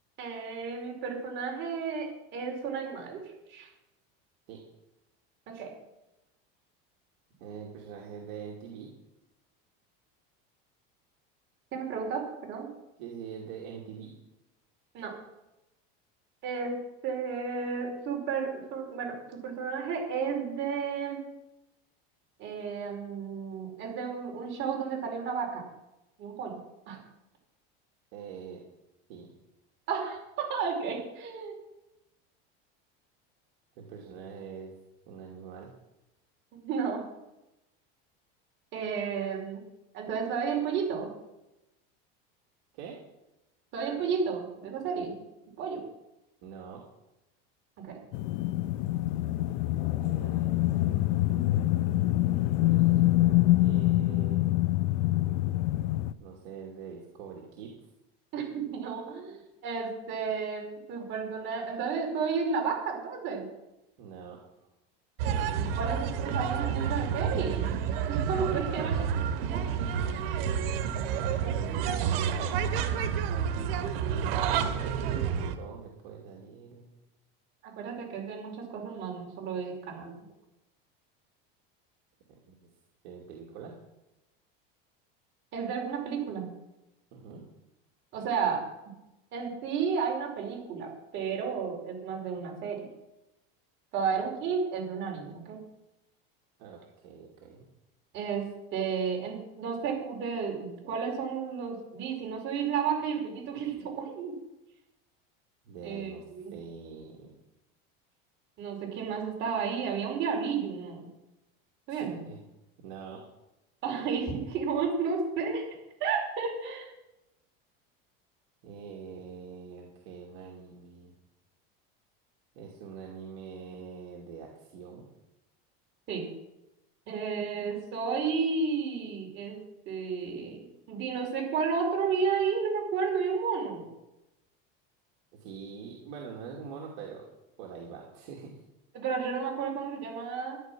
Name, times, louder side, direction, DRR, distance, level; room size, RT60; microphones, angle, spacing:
voice 1, 0.2-2.1 2.3-3.2 3.5-3.7 5.5-5.7 11.7-12.7 14.9-15.1 16.4-16.7 17.0-19.2 19.4-21.2 22.4-25.6 26.2-26.5 26.9-27.0 29.9-31.5 36.5-37.0 38.7-39.6 39.9-41.1 43.7-45.2 45.6-45.8 47.8-48.0 58.3-63.4 65.5-67.7 68.1-69.9 77.6-80.1 85.5-86.5 88.1-88.6 89.3-92.9 93.9-95.6 98.1-98.4 98.7-104.3 105.8-106.5 108.6-111.1 111.9-112.2 113.8-115.6 116.0-116.9 126.1-126.2 127.1-129.6 129.8-133.9 138.9-140.6, right 6 dB, 40° right, 0 dB, 4.8 m, -32 dB
voice 2, 7.4-8.9 13.0-14.1 28.1-28.6 29.1-29.3 33.8-34.7 35.1-35.7 42.7-43.0 46.4-46.8 49.9-51.1 52.6-54.5 56.2-57.7 64.0-64.4 71.1-72.4 74.5-76.9 82.5-82.6 83.0-83.7 87.1-87.4 94.0-94.2 96.6-97.7 105.6-106.2 106.5-107.3 111.9-112.4 112.8-113.2 118.6-121.1 122.5-125.0 135.3-137.2 137.6-138.6, right 6 dB, 60° right, -2 dB, 2.7 m, -44 dB
sound 1, 48.1-56.1, left 16 dB, 55° left, 0.6 m, -25 dB
sound 2, 65.2-75.6, right 7 dB, 85° right, 1.5 m, -29 dB
13.5 x 10.5 x 6.2 m, 0.96 s
supercardioid pair, 160°, 29 cm